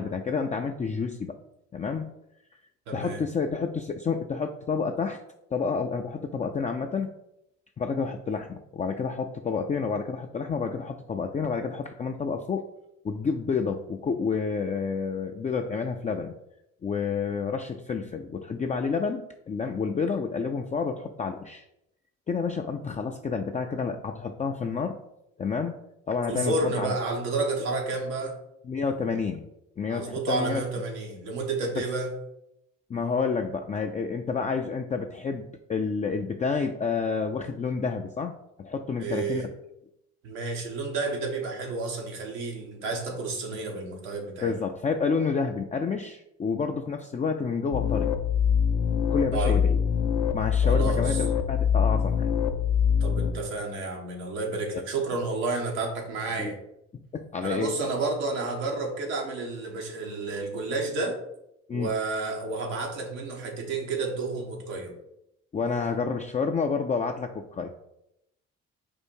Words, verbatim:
بتاع كده انت عملت الجوسي بقى، تمام. تحط س... تحط س... سم... تحط طبقه تحت طبقه، او انا بحط طبقتين عامه، وبعد كده احط لحمه، وبعد كده احط طبقتين، وبعد كده احط لحمه، وبعد كده احط طبقتين، وبعد كده احط كمان طبقه فوق، وتجيب بيضه وكو... وبيضه تعملها في لبن ورشه فلفل، وتجيب عليه لبن اللم... والبيضه، وتقلبهم في بعض وتحط على الوش كده يا باشا. انت خلاص كده البتاع كده هتحطها في النار، تمام. طبعا في هتعمل الفرن قطعه بقى عند درجة حرارة كام بقى؟ مية وتمانين، مية هظبطه تحطها على مية. مية وتمانين لمدة قد ايه بس بقى؟ ما هقول لك بقى، ما هي- انت بقى عايز، انت بتحب ال- البتاع يبقى واخد لون ذهبي صح؟ هتحطه من تلاتين. إيه ماشي، اللون ده ده بيبقى حلو اصلا، يخليه انت عايز تاكل الصينية بالمحتوى بتاعي. بالظبط، فيبقى لونه ذهبي مقرمش، وبرضه في نفس الوقت من جوه طري. كل يا باشا طيب، وادعي، مع الشاورما كمان خلاص. هتبقى هتبقى اعظم حاجه. طب اتفقنا يا عمنا، الله يبارك لك، شكرا والله انا تعبتك حبيبي. معايا. على انا بص، ايه؟ انا برضو انا هجرب كده اعمل البش... ال- الجلاش ده، و... امم وهبعت لك منه حتتين كده تدوقهم وتقيم. وانا هجرب الشاورما وبرضه ابعت لك وقايه.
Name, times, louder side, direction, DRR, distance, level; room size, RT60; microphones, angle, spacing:
voice 1, 0.0-1.4 1.7-2.1 2.9-5.2 5.5-7.1 7.8-12.6 13.0-16.3 16.8-21.6 22.3-25.0 25.4-25.7 26.1-26.9 28.6-29.4 29.8-30.6 32.9-38.3 38.6-39.5 44.4-48.1 49.1-49.8 50.3-52.3 56.4-56.5 57.1-57.7 61.7-61.9 65.5-67.7, left 5 dB, 20° left, 4 dB, 0.4 m, -29 dB
voice 2, 2.9-3.2 26.3-28.3 29.9-32.1 39.0-39.5 40.2-44.5 49.3-49.6 50.6-51.2 53.0-56.6 57.4-61.2 61.7-64.9, right 3 dB, 85° right, 1 dB, 1.1 m, -30 dB
sound 1, 47.7-53.3, left 7 dB, 60° left, 0.6 m, -24 dB
4.7 x 2.5 x 4.4 m, 0.81 s
hypercardioid pair, 55°, 36 cm